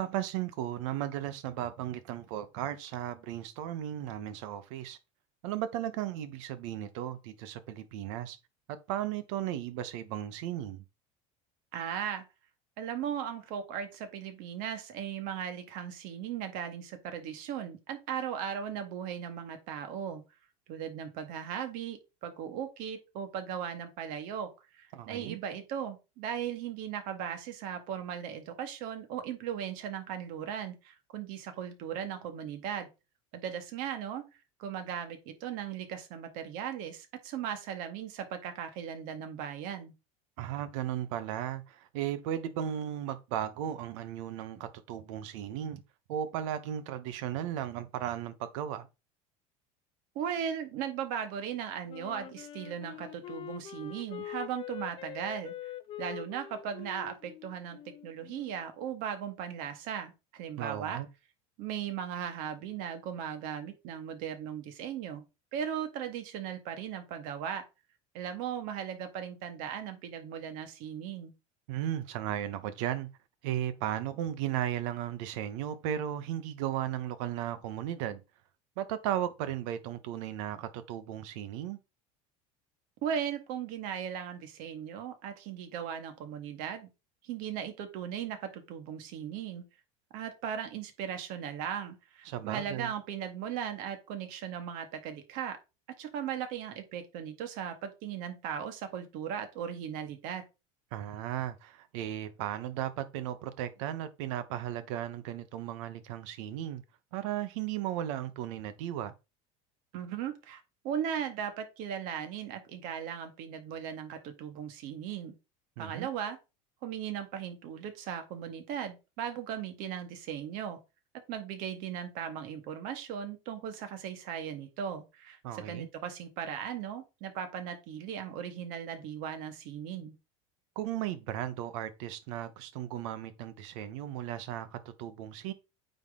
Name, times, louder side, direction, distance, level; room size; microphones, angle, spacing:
voice 1, 0.0-5.0 5.4-8.4 8.7-10.8 24.9-25.4 40.4-45.8 46.1-48.9 60.6-61.1 71.7-73.1 73.4-78.2 78.8-81.8 92.2-92.9 100.9-106.8 107.1-109.1 115.8-116.1 125.4-125.9 130.7-135.5, right 11 dB, 75° right, 1.2 m, -35 dB
voice 2, 11.7-12.2 12.8-20.2 20.7-32.9 33.3-34.3 34.6-39.9 50.2-55.7 56.0-61.0 61.6-65.2 65.5-67.6 68.1-71.3 83.0-86.9 87.2-89.6 90.1-95.6 96.0-100.5 109.9-115.3 115.8-116.4 116.8-120.8 121.3-130.2, right 8 dB, 55° right, 1.9 m, -37 dB
Wind instrument woodwind instrument, 51.9-58.7, left 11 dB, 30° left, 0.6 m, -44 dB
9.0 x 3.9 x 3.8 m
cardioid pair, 155°, 16 cm